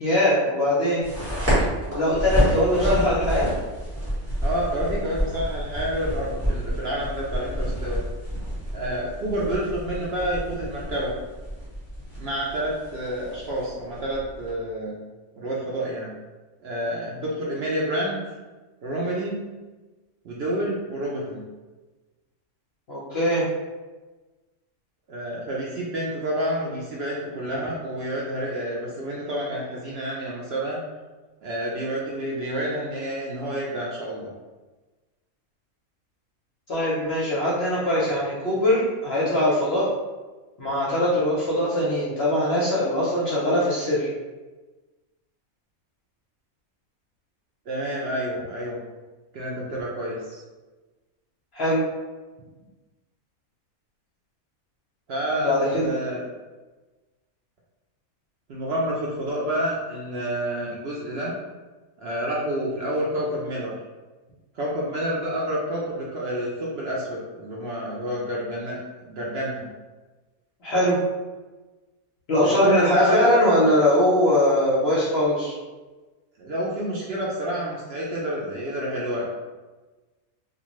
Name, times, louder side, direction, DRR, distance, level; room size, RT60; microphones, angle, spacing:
voice 1, 0.0-1.0 1.9-3.5 22.9-23.5 36.7-39.9 40.6-44.1 51.5-51.8 55.4-56.0 70.6-71.0 72.3-75.5, left 1 dB, 55° left, -7 dB, 0.8 m, -21 dB
sound 1, 1.0-14.5, equal, 10° right, 1.2 m, -29 dB
voice 2, 2.6-3.4 4.4-8.0 8.7-11.1 12.2-15.0 15.4-16.1 16.6-18.2 18.8-19.4 20.2-21.4 25.1-30.8 31.4-34.3 47.7-48.8 49.3-50.4 55.1-56.2 58.5-61.3 62.0-63.7 64.5-69.7 72.4-73.3 76.4-79.2, equal, 65° right, -5 dB, 0.6 m, -28 dB
2.6 x 2.5 x 3.0 m, 1.2 s
omnidirectional pair, 1.5 m